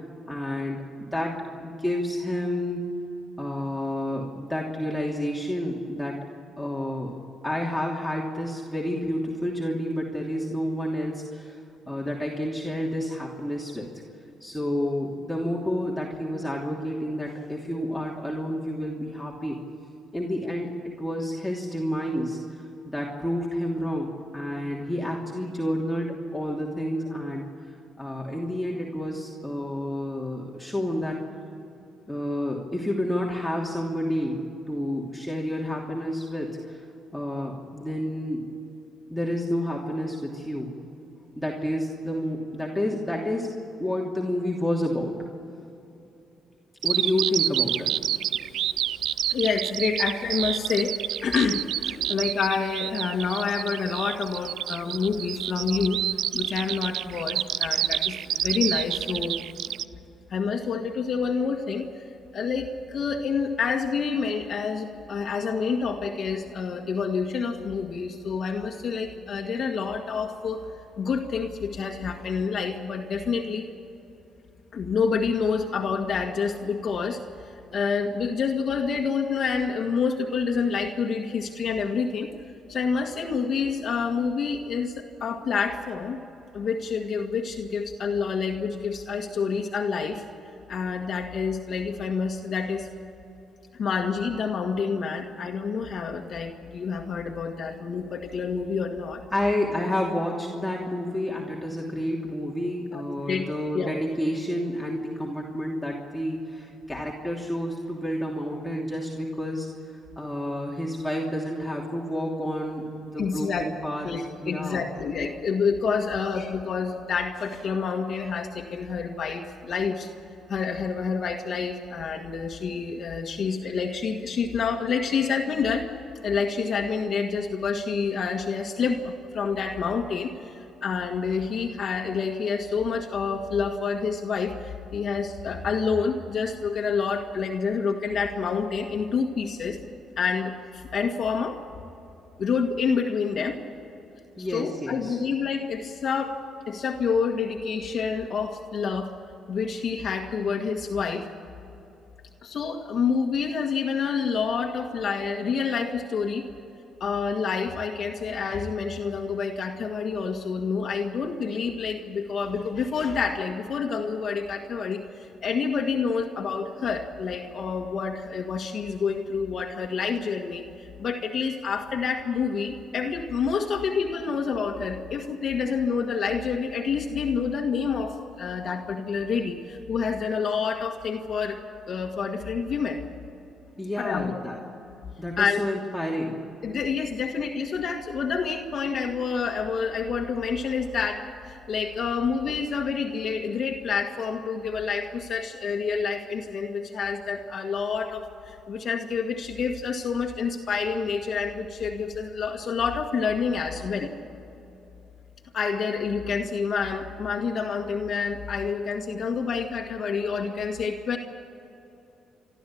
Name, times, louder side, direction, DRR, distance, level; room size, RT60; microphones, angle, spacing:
voice 1, 0.3-1.3 1.6-2.8 3.4-6.1 6.6-7.1 7.4-11.6 11.9-13.9 14.4-19.6 20.1-24.1 24.3-27.4 28.0-31.2 32.1-36.8 37.1-38.4 39.1-40.7 41.4-43.5 43.8-45.1 46.8-47.9 99.3-109.7 110.2-114.1 114.4-114.8 144.4-145.2 183.8-184.6 185.2-186.4, left 1 dB, 5° left, -3 dB, 2.9 m, -30 dB
Bird vocalization bird call bird song, 46.8-59.8, right 12 dB, 80° right, 0.4 m, -28 dB
voice 2, 49.3-50.9 51.2-56.0 56.3-59.4 60.3-61.9 62.3-70.6 71.0-73.7 74.7-82.3 82.7-86.2 86.5-90.2 90.7-92.9 93.8-99.2 102.9-103.0 103.3-103.5 103.7-103.9 113.2-113.7 114.0-120.1 120.5-125.9 126.2-139.8 140.2-141.6 142.4-143.6 144.4-146.4 146.7-149.1 149.5-151.3 152.4-156.4 157.0-181.6 181.9-183.0 184.0-184.4 185.4-185.6 186.6-204.1 205.5-211.2, left 5 dB, 55° left, 2 dB, 1.7 m, -28 dB
29.5 x 12.5 x 8.6 m, 2.8 s
cardioid pair, 90°, 0 cm